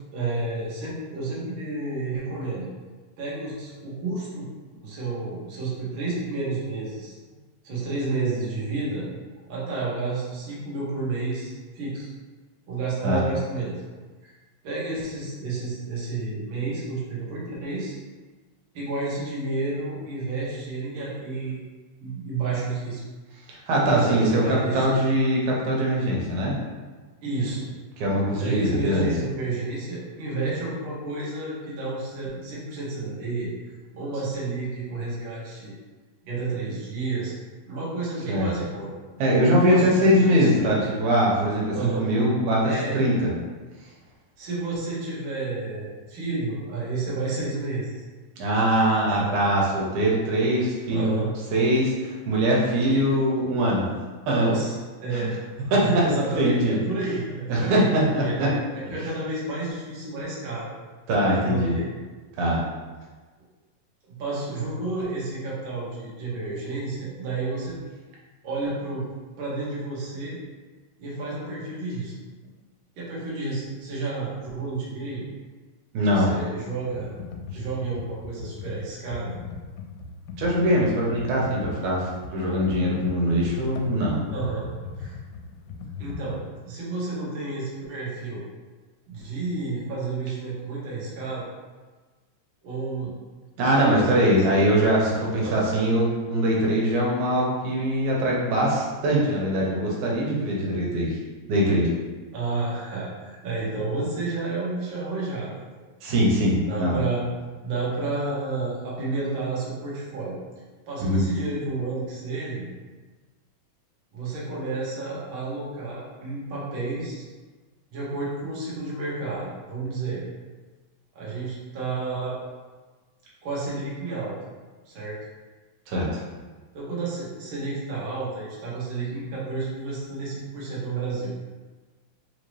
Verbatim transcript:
É, sempre, eu sempre recomendo. Pegue os- o custo do seu, dos seus pr- três primeiros meses, seus três meses de vida. Ah, tá, eu gasto cinco mil por mês fixo. Vou gastar mais, Ah, gasto menos. Pegue esses, esses, esse mês, multiplica por três e guarde esse dinheiro, investe ele em, a- em, em baixos riscos. ah, tá, sim, Então esse você é o vai capital investir de capital de emergência, né? isso. Que é uma custo de Três vida, meses de beleza. emergência, investe em alguma coisa que dá um zero- cem por cento de C D B, ou uma Selic com resgate em até três dias, uma coisa bem Certo. basicona. É, eu já ouvi até Você seis pode meses investir. para, tipo, ah, por exemplo, é cinco Aham. mil, guarda-se É, trinta. se você tiver filho, aí você vai seis meses, Ah, sabe? tá, solteiro, três, filho, Aham. seis, mulher, filho, um ano. Nossa, é, exatamente, é Entendi. por aí, é por aí. Porque é, vai ficar cada vez mais difícil e mais caro Tá, para entendi. manter. Tá. Passou, juntou esse capital de, de emergência, daí você olha para dentro de você e faz um perfil de risco. O que é perfil de risco? Você já jogou no tigrinho? Não. Você joga, joga em alguma coisa super arriscada? Já joguei, mas pra brincar, assim, pra ficar jogando dinheiro no lixo, não. Aham. Então, se você não tem esse perfil de fazer um investimento muito arriscado, ou Ah, não, mas talvez peraí. Aí eu já, se for pensar ah, assim, o- um day trade já é uma, algo que me atrai bastante, na verdade. Eu gostaria de viver de day trade. Day trade. ah, ah, então você já é um bicho arrojado. Sim, sim. Dá Não. para dá para apimentar seu portfólio. Passou Uhum. desse dinheiro de um ano que seja, você começa a alocar em papéis de acordo com o ciclo de mercado. Vamos dizer, a gente está com a Selic em alta, certo? Certo. Então, quando a Se- Selic está alta, a gente está com a Selic em quatorze vírgula setenta e cinco por cento no Brasil.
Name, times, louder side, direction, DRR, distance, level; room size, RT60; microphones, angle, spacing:
voice 1, 0.1-2.7 3.2-4.5 4.8-7.2 7.6-9.1 9.5-12.1 12.7-13.8 14.2-14.3 14.6-17.9 18.7-21.6 22.0-23.0 23.9-25.0 27.2-27.7 28.4-33.5 33.9-35.7 36.2-37.3 37.7-38.9 39.7-40.9 41.7-42.0 42.6-43.0 44.4-47.9 48.9-49.4 50.9-51.3 54.3-55.3 55.8-60.7 61.3-61.9 64.1-67.8 68.4-69.0 69.4-70.4 71.0-72.1 73.0-75.2 75.9-77.1 77.5-79.4 84.3-84.7 85.0-85.2 86.0-88.4 89.1-91.4 92.6-93.1 93.7-94.6 95.4-95.7 102.3-105.8 106.6-107.2 107.6-110.4 110.9-112.7 114.1-117.3 117.9-120.2 121.1-122.4 123.4-124.3 124.8-125.2 126.7-131.3, right 3 dB, 55° right, -7 dB, 1.5 m, -31 dB
voice 2, 23.5-26.6 28.0-29.1 38.3-38.5 39.2-43.3 48.4-51.1 51.5-53.9 54.3-54.5 55.1-55.2 55.7-55.9 56.4-56.8 57.5-58.5 61.1-61.7 62.4-62.6 75.9-76.3 80.4-84.2 93.6-101.2 101.5-101.9 106.0-107.0 111.0-111.3 125.9-126.2, equal, 75° right, -4 dB, 2.2 m, -22 dB
Computer keyboard, 76.9-86.4, left 5 dB, 85° left, 2.1 m, -38 dB
4.9 x 2.8 x 3.2 m, 1.3 s
omnidirectional pair, 3.6 m